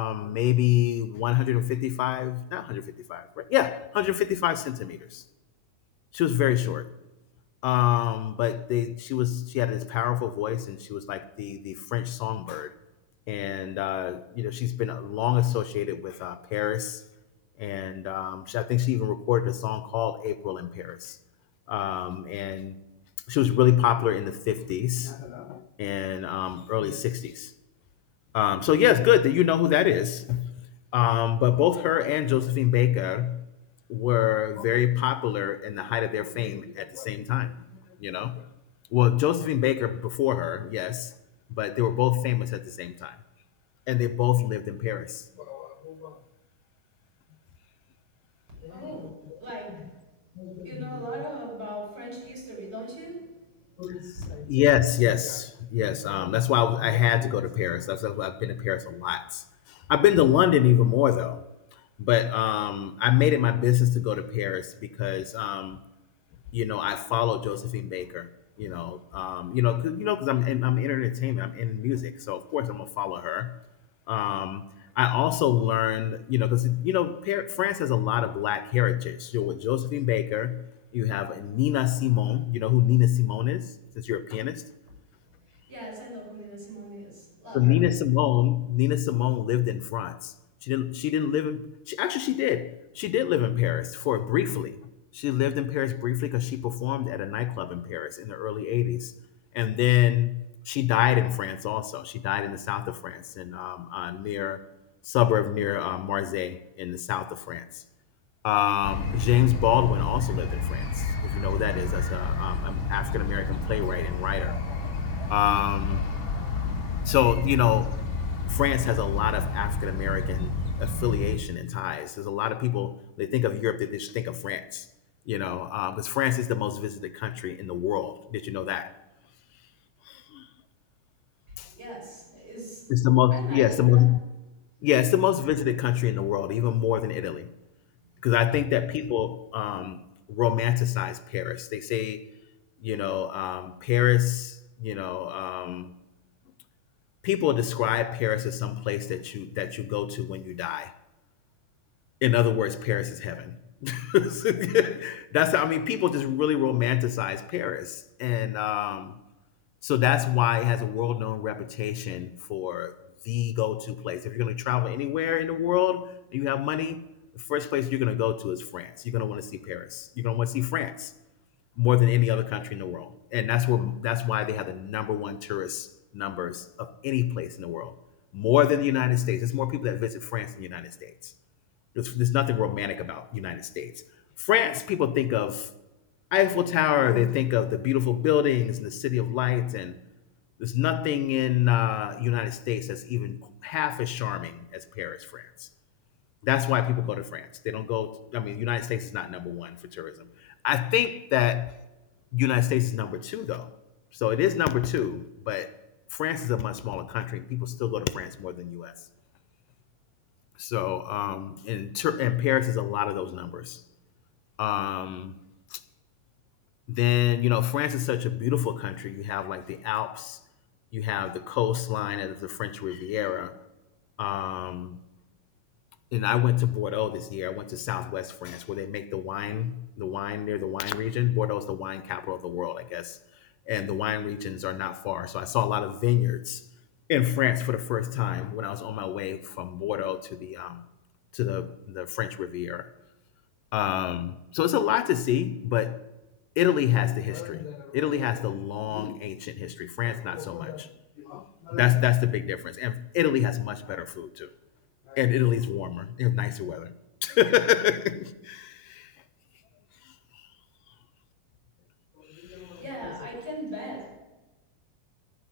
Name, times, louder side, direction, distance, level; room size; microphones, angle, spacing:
voice 1, 0.0-5.2 6.1-6.9 7.6-12.7 13.3-17.0 17.6-21.2 21.7-22.8 23.3-27.5 28.3-30.7 30.9-33.5 33.9-38.5 38.9-41.1 41.5-43.2 43.9-46.2 48.6-49.4 50.4-51.0 53.8-61.4 62.0-65.8 66.5-68.3 68.6-73.6 74.1-74.6 75.0-84.6 87.5-90.3 90.6-94.8 95.1-99.1 99.5-104.7 105.1-107.8 108.4-114.6 115.3-116.1 117.1-118.0 118.5-124.9 125.3-128.9 130.1-130.5 131.6-131.7 132.9-134.2 134.8-137.5 138.2-140.0 140.3-142.3 142.8-145.9 147.2-150.9 152.2-153.6 153.8-159.2 159.8-162.9 163.3-167.0 167.4-171.1 171.8-175.9 176.1-177.9 178.3-181.3 182.0-183.9 184.4-185.7 186.3-190.0 190.6-195.7 196.4-201.8 202.3-203.7 204.1-205.7 206.1-208.9 210.6-213.8 214.6-215.4 215.7-215.8 216.9-220.4 220.9-223.6 224.2-225.0 226.1-233.2 233.7-236.6 237.1-240.9 241.3-242.9 243.7-246.0 246.6-254.5 255.1-256.9 257.2-259.1 260.1-260.4 262.2-262.8, left 13 dB, 85° left, 2.3 m, -26 dB
voice 2, 48.7-49.9 50.6-53.3 54.1-54.2 85.7-87.8 131.7-132.9 133.3-134.1 262.5-264.2, right 1 dB, 30° right, 7.0 m, -39 dB
sound 1, 108.8-121.4, left 4 dB, 45° left, 1.9 m, -29 dB
14.0 x 6.5 x 9.8 m
omnidirectional pair, 3.8 m